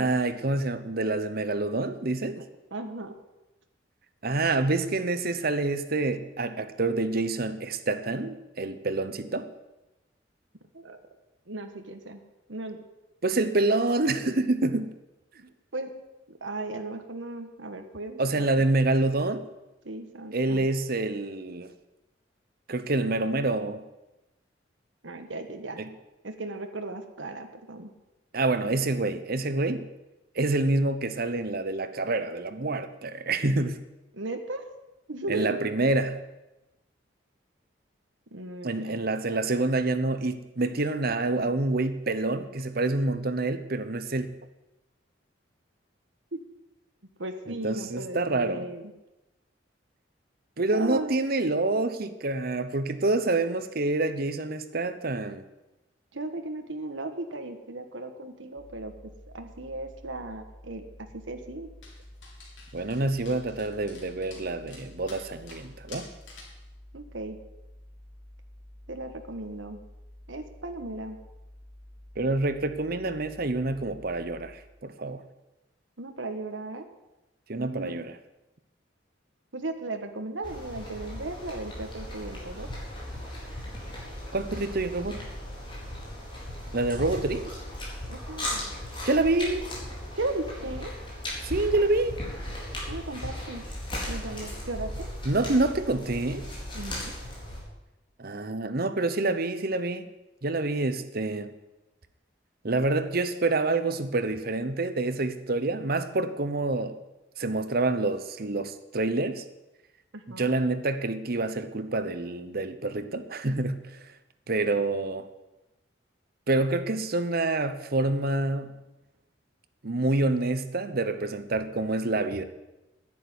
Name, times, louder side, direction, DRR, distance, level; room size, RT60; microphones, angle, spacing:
voice 1, 0.0-2.4 4.2-9.5 13.2-14.9 18.2-19.4 20.3-21.7 22.7-23.8 25.8-25.9 28.3-29.9 30.3-33.7 35.3-36.2 38.6-44.3 47.6-48.7 50.6-55.4 62.7-66.1 72.2-75.2 77.5-78.1 84.3-85.2 86.7-87.5 89.0-89.7 91.4-92.2 95.2-96.5 98.2-100.1 100.4-101.5 102.6-107.0 107.4-109.4 110.4-114.0 114.5-115.3 116.5-118.7 119.8-122.4, right 2 dB, 50° right, 11 dB, 1.0 m, -27 dB
voice 2, 2.7-3.1 10.7-11.1 11.5-12.2 12.5-12.8 15.3-16.0 16.3-18.5 19.8-20.7 25.0-25.8 26.2-27.9 34.1-34.7 35.1-35.6 38.3-39.0 46.3-46.4 47.2-48.9 50.7-51.3 56.1-61.7 66.9-67.4 68.9-69.8 70.3-71.2 76.0-76.9 77.6-78.1 79.5-82.7 88.1-88.8 90.2-90.9 92.9-93.6 94.1-95.1 96.7-97.1 110.1-110.5, right 2 dB, 75° right, 6 dB, 1.4 m, -36 dB
sound 1, 58.6-74.6, left 1 dB, 10° left, 2.0 m, -50 dB
Dog, 61.8-66.6, left 3 dB, 80° left, 4.1 m, -50 dB
sound 2, 80.4-97.6, left 1 dB, 25° left, 4.3 m, -37 dB
10.5 x 9.6 x 9.5 m, 1.0 s
head